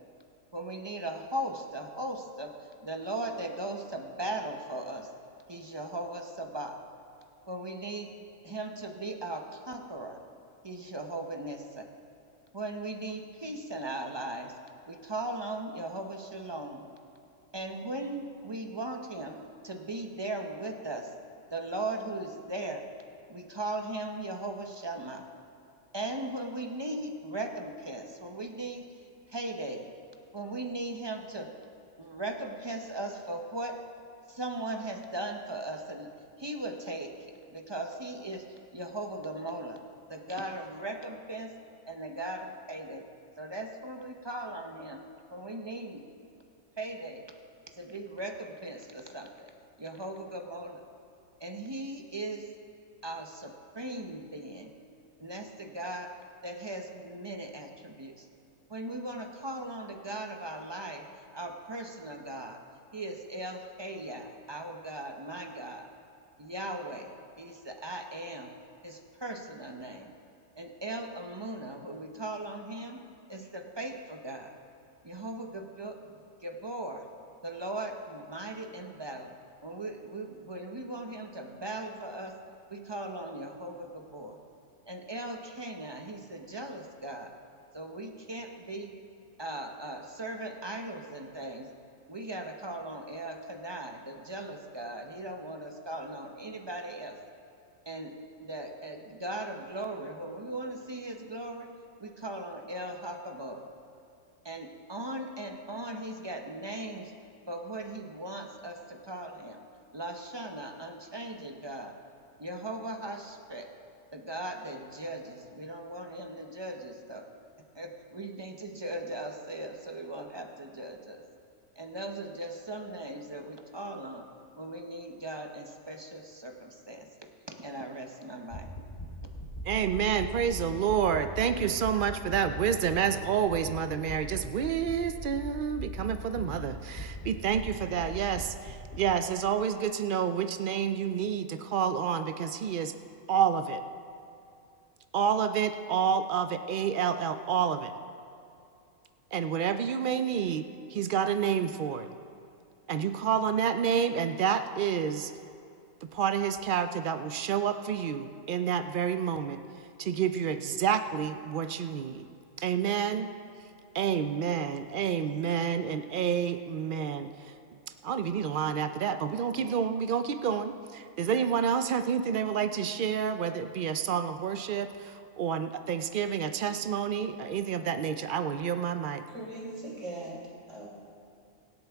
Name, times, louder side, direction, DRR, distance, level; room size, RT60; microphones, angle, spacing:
voice 1, 0.5-5.1 5.5-6.8 7.5-8.1 8.4-10.2 10.6-11.9 12.5-14.5 14.9-16.8 17.5-21.1 21.5-22.8 23.3-25.2 25.9-28.8 29.3-29.8 30.3-31.5 32.0-33.8 34.3-36.1 36.4-38.4 38.7-39.8 40.1-41.5 41.9-43.0 43.4-45.0 45.3-46.0 46.8-47.2 47.8-49.5 49.8-50.8 51.4-52.5 53.0-54.7 55.2-56.1 56.4-58.3 58.7-61.0 61.3-62.6 62.9-65.9 66.4-67.1 67.4-68.5 68.8-70.1 70.6-73.0 73.3-74.5 75.0-77.1 77.4-79.3 79.6-82.3 82.7-84.4 84.9-87.3 87.7-88.9 89.4-91.7 92.1-97.2 97.9-98.1 98.4-101.7 102.0-103.7 104.4-107.1 107.5-109.6 109.9-111.9 112.4-113.7 114.1-117.2 117.7-121.2 121.8-124.2 124.6-127.1 127.6-128.7, right 1 dB, 25° right, 4 dB, 0.6 m, -38 dB
sound 1, 128.5-133.2 133.5-133.8 134.1-136.7 137.0-139.0, equal, 35° left, 2.4 m, -39 dB
voice 2, 129.6-142.9 143.3-143.8 145.1-147.9 149.3-150.6 150.9-152.1 152.9-155.3 156.0-159.6 160.0-162.3 162.6-163.3 163.9-167.5 168.0-179.2, right 8 dB, 80° right, 10 dB, 0.4 m, -29 dB
voice 3, 179.3-180.9, right 1 dB, 60° right, -5 dB, 3.7 m, -40 dB
24.0 x 8.0 x 3.5 m, 2.5 s
omnidirectional pair, 1.5 m